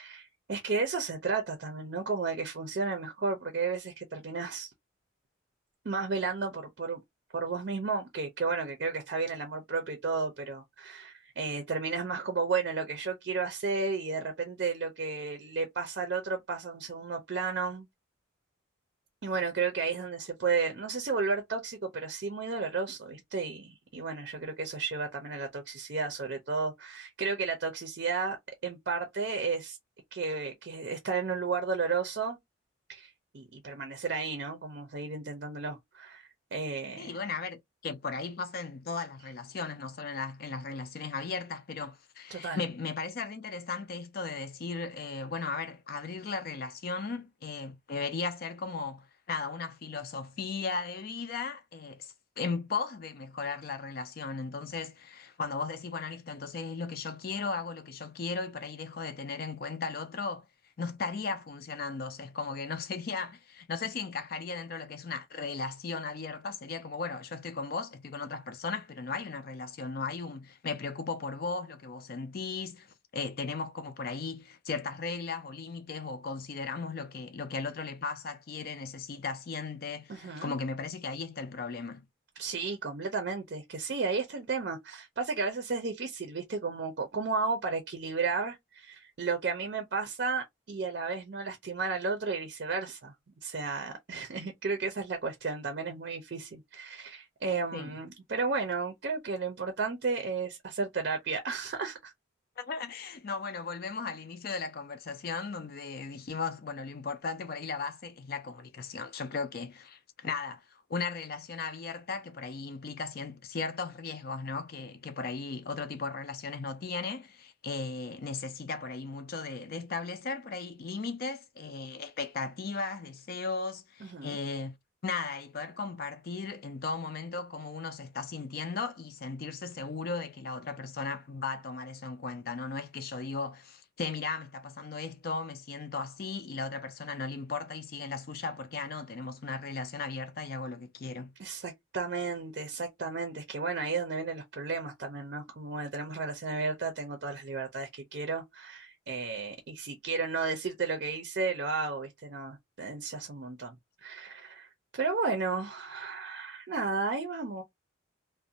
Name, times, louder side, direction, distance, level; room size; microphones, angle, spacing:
voice 1, 0.0-4.7 5.8-7.0 7.3-17.9 19.2-28.4 28.6-29.8 30.1-32.4 32.9-37.1 42.3-42.6 80.1-80.5 82.4-93.1 93.4-102.1 124.0-124.4 141.4-153.8 154.0-157.6, right 4 dB, 55° right, 0.5 m, -33 dB
voice 2, 37.0-60.5 60.8-72.9 73.1-82.1 97.7-97.9 102.6-124.8 125.0-141.3, left 4 dB, 50° left, 0.4 m, -36 dB
2.4 x 2.1 x 2.7 m
head